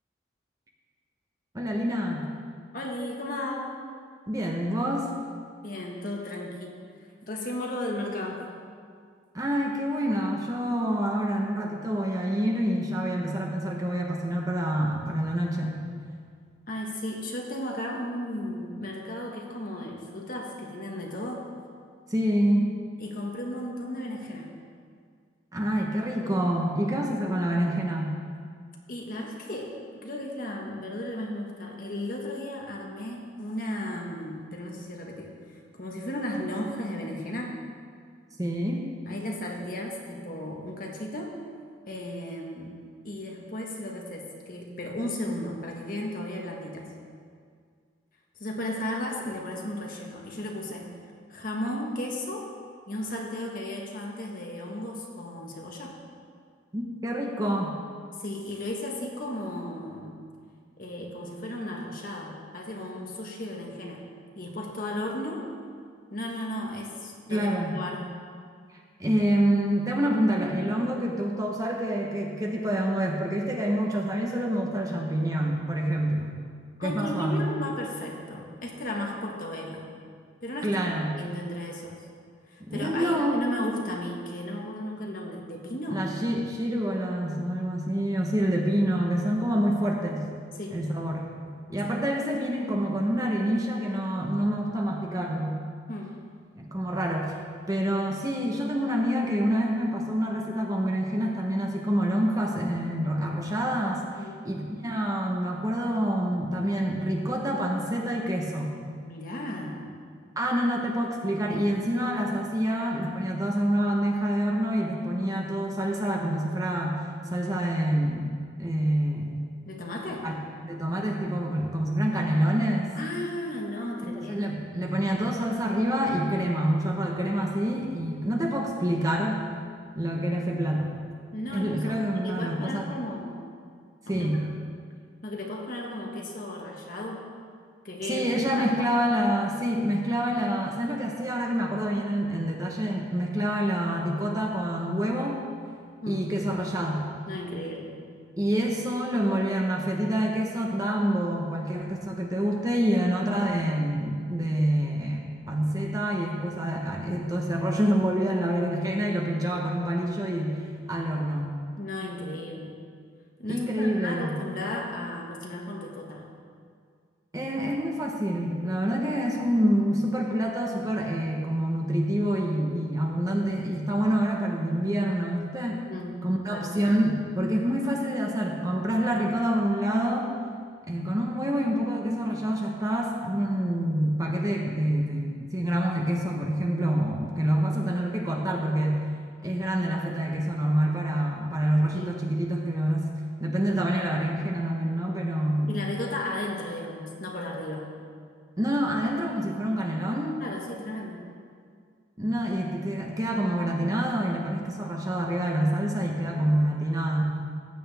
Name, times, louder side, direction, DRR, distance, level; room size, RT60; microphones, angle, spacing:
voice 1, 1.5-2.3 4.3-5.1 9.3-15.8 22.1-22.7 25.5-28.1 38.4-38.9 56.7-57.7 67.3-67.7 69.0-76.4 76.8-77.5 80.6-81.1 82.6-83.4 85.9-90.3 90.7-91.3 91.7-95.6 96.6-97.3 97.7-104.0 104.4-108.7 110.4-117.0 117.3-118.3 118.6-119.5 120.2-120.4 120.6-122.9 124.1-129.4 129.9-131.0 131.5-133.0 134.1-134.4 138.0-145.4 146.1-147.1 148.4-160.6 160.9-161.5 163.5-164.4 167.3-175.9 176.2-180.3 180.9-189.0 189.4-193.1 193.4-195.9 198.6-200.4 202.2-207.2, equal, 20° right, 0 dB, 0.9 m, -27 dB
voice 2, 2.7-3.7 5.6-6.7 7.2-8.4 16.7-21.5 23.0-24.5 28.9-37.6 39.1-41.4 41.9-42.8 43.0-46.9 48.4-50.9 51.3-52.5 52.9-56.0 58.2-60.2 60.8-64.0 64.3-65.5 66.1-68.1 76.8-79.9 80.4-82.0 82.5-86.1 90.5-90.8 91.8-91.9 95.9-96.2 104.2-104.4 109.0-110.0 119.6-120.3 122.9-124.9 131.3-133.4 134.1-134.5 135.2-137.3 137.8-138.9 146.0-146.3 147.3-147.9 161.8-162.8 163.4-166.2 175.9-176.7 191.9-192.2 195.7-197.9 200.4-201.3, left 1 dB, 45° left, 0 dB, 1.4 m, -35 dB
14.5 x 8.9 x 3.5 m, 2.1 s
head